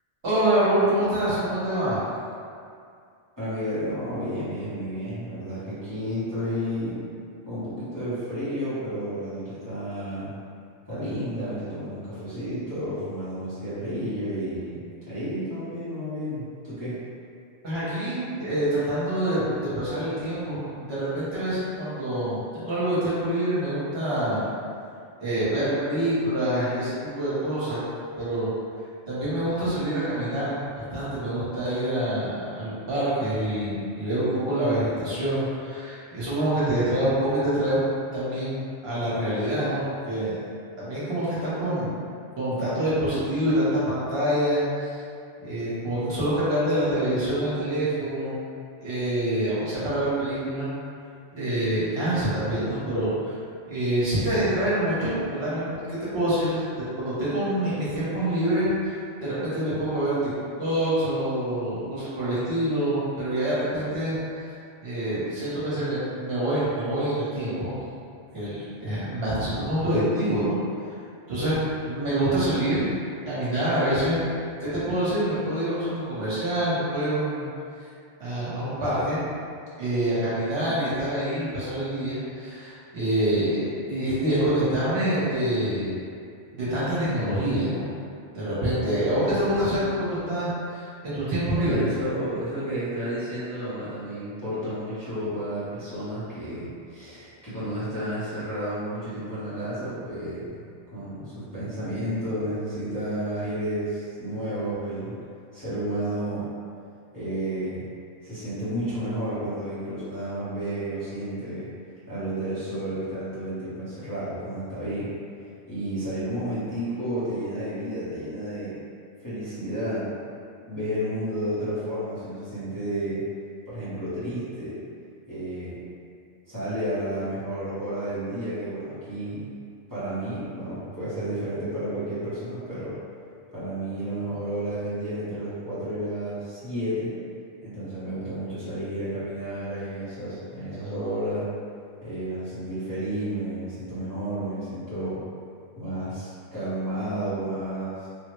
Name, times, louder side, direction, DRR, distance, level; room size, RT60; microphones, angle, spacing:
voice 1, 0.2-2.0 17.6-24.5 25.2-27.8 28.2-28.5 29.1-37.8 38.1-39.8 40.1-40.4 40.8-41.9 42.4-45.0 45.4-48.3 48.8-50.7 51.3-53.3 53.7-58.9 59.2-60.2 60.6-64.2 64.8-67.8 68.3-70.6 71.3-71.5 71.9-72.9 73.3-74.2 74.6-77.5 78.2-79.2 79.8-86.0 86.5-87.9 88.3-91.9, right 1 dB, 60° right, -10 dB, 1.2 m, -26 dB
voice 2, 3.4-7.0 7.5-10.3 10.9-14.8 15.1-17.0 91.5-100.6 100.9-105.2 105.5-106.5 107.1-107.8 108.2-111.7 112.1-115.1 115.7-118.8 119.2-120.1 120.7-123.2 123.7-124.7 125.3-125.8 126.5-129.5 129.9-133.0 133.5-137.2 137.6-141.5 142.0-145.2 145.8-148.1, right 1 dB, 20° left, -14 dB, 0.8 m, -31 dB
3.4 x 2.1 x 3.0 m, 2.3 s
omnidirectional pair, 1.2 m